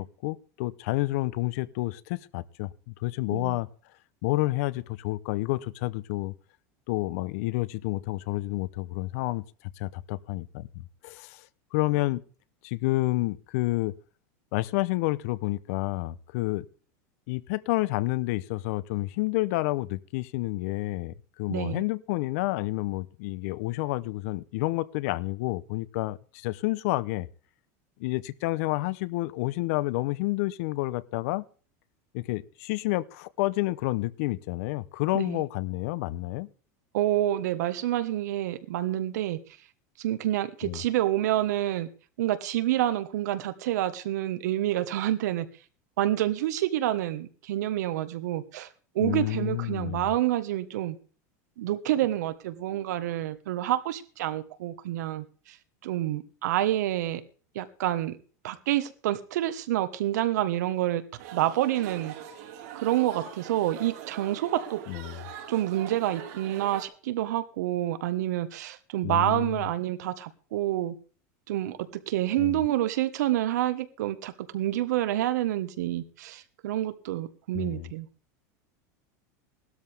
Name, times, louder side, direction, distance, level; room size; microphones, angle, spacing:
voice 1, 0.0-3.7 4.2-6.3 6.9-9.4 9.8-11.5 11.7-12.2 12.6-14.0 14.5-16.6 17.3-27.3 28.0-31.4 32.1-36.5 40.6-40.8 49.0-50.1 64.9-65.2 69.0-69.6 72.4-72.6 77.5-77.9, left 19 dB, 60° left, 0.8 m, -29 dB
voice 2, 21.5-21.8 35.1-35.4 36.9-39.4 40.0-41.9 42.2-45.5 46.0-48.7 48.9-50.9 51.6-55.6 55.8-57.2 57.5-58.2 58.4-61.0 61.3-62.1 62.7-64.8 65.5-70.9 71.5-78.1, right 13 dB, 85° right, 1.5 m, -28 dB
sound 1, 61.2-66.9, right 9 dB, 60° right, 4.7 m, -42 dB
18.5 x 13.0 x 3.5 m
supercardioid pair, 160°, 9 cm